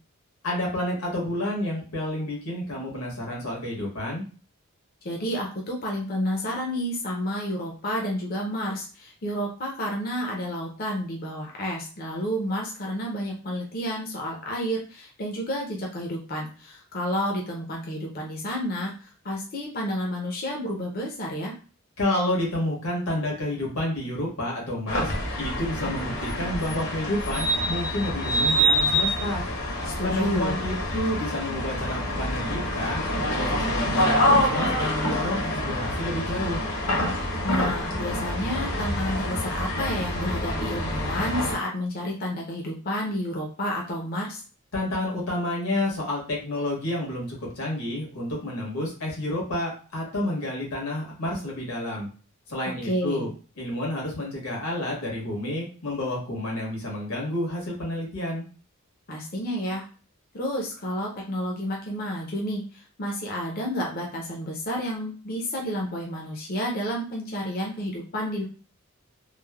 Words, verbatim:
Ada planet atau bulan yang paling bikin kamu penasaran soal kehidupan? Jadi aku tuh paling penasaran nih sama Europa dan juga Mars. Europa karena ada lautan di bawah es, lalu Mars karena banyak penelitian soal air dan juga jejak kehidupan. Kalau ditemukan kehidupan di sana, pasti pandangan manusia berubah besar ya. Kalau ditemukan tanda kehidupan di Eropa atau Mars, itu bisa membuktikan bahwa kehidupan mungkin lebih dulu di alam semesta. Penemuan Setuju. itu bisa mengubah cara pandang kita pada masa manusia dan mendorong eksplorasi lebih jauh. Nah, biasanya tantangan terbesar apa ya yang dihadapi ilmuwan saat mencari tanda kehidupan di Europa atau Mars? Tantangan utamanya soal teknologi yang belum cukup canggih untuk menembus es Eropa atau menggali tanah Mars lebih dalam. Selain Oke. itu, ilmuwan harus mencegah alat dari bumi membawa kuman yang bisa mengganggu hasil penelitian. Pastinya ya. Terus kalau teknologi makin maju nih, masih ada nggak batasan besar yang bisa dilampaui manusia dalam pencarian kehidupan di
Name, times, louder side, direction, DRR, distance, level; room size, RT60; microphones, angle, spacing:
voice 1, 0.4-4.2 22.0-25.1 25.4-29.4 30.0-33.0 33.4-35.4 35.6-36.6 44.7-52.1 52.5-53.3 53.6-58.4, left 1 dB, 90° left, -2 dB, 1.2 m, -29 dB
voice 2, 5.0-21.5 29.8-30.6 37.4-44.4 52.8-53.3 59.1-59.9 60.3-68.5, equal, 40° left, -1 dB, 0.5 m, -30 dB
sound 1, 24.9-41.5, equal, 65° left, 0.8 m, -26 dB
3.1 x 2.0 x 2.2 m, 0.37 s
head